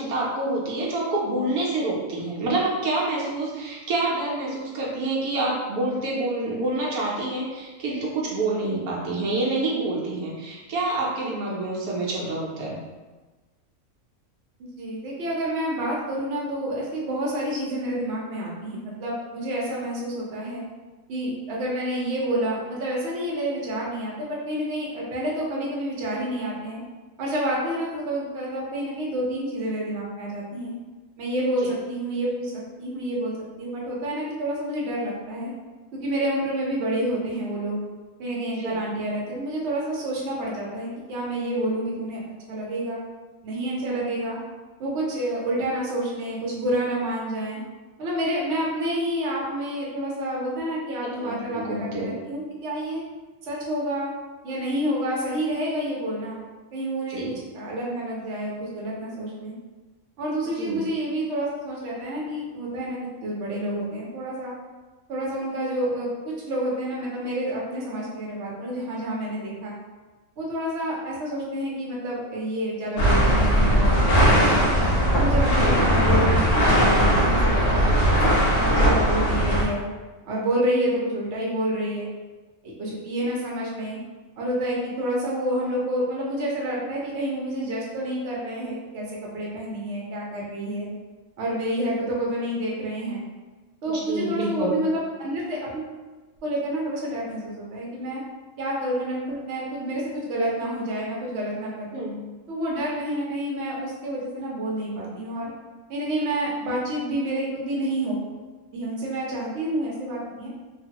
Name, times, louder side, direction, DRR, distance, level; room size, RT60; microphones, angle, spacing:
voice 1, 0.0-12.8 31.6-31.7 38.6-38.8 43.8-44.0 51.0-52.1 57.1-57.3 60.6-60.8 75.7-75.8 93.9-94.8 101.9-102.2, right 2 dB, 75° right, -4 dB, 1.1 m, -27 dB
voice 2, 14.6-20.6 21.1-26.8 27.2-30.7 31.2-32.5 32.8-35.5 36.0-37.8 38.2-42.2 42.5-43.0 43.4-44.4 44.8-47.6 48.0-53.0 53.4-54.1 54.4-56.4 56.7-57.2 57.5-59.5 60.2-64.5 65.1-69.8 70.4-74.7 75.2-79.8 80.3-82.1 82.8-84.0 84.4-89.0 89.3-90.9 91.4-93.2 93.8-95.9 96.4-98.2 98.6-101.9 102.5-105.5 105.9-108.2 108.7-110.5, right 1 dB, 55° right, -4 dB, 0.9 m, -28 dB
sound 1, 73.0-79.6, equal, 65° left, 0.9 m, -19 dB
2.9 x 2.4 x 2.8 m, 1.2 s
omnidirectional pair, 1.6 m